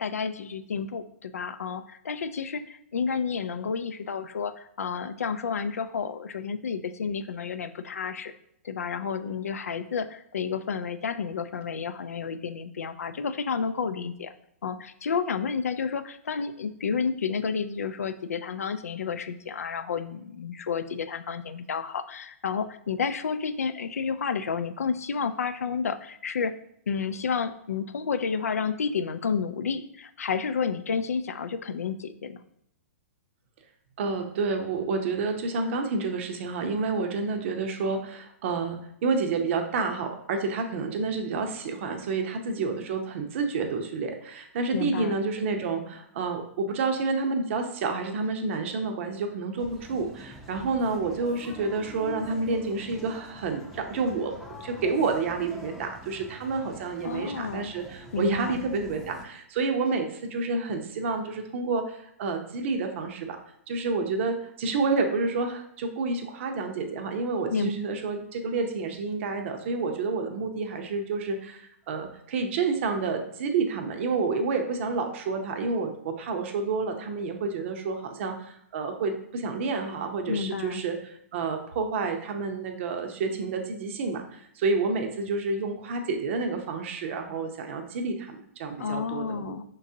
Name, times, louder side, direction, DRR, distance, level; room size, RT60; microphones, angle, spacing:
voice 1, 0.0-8.3 8.6-14.3 14.6-26.5 26.9-32.4 44.7-45.1 57.0-57.7 58.1-58.6 67.5-67.7 80.3-80.8 88.8-89.6, left 6 dB, 90° left, 10 dB, 0.3 m, -31 dB
voice 2, 34.0-54.3 54.6-63.4 63.7-89.5, right 4 dB, 55° right, 5 dB, 0.7 m, -29 dB
sound 1, 49.6-59.3, equal, ahead, 0.6 m, -45 dB
5.2 x 3.7 x 2.7 m, 0.72 s
hypercardioid pair, 130°, 8 cm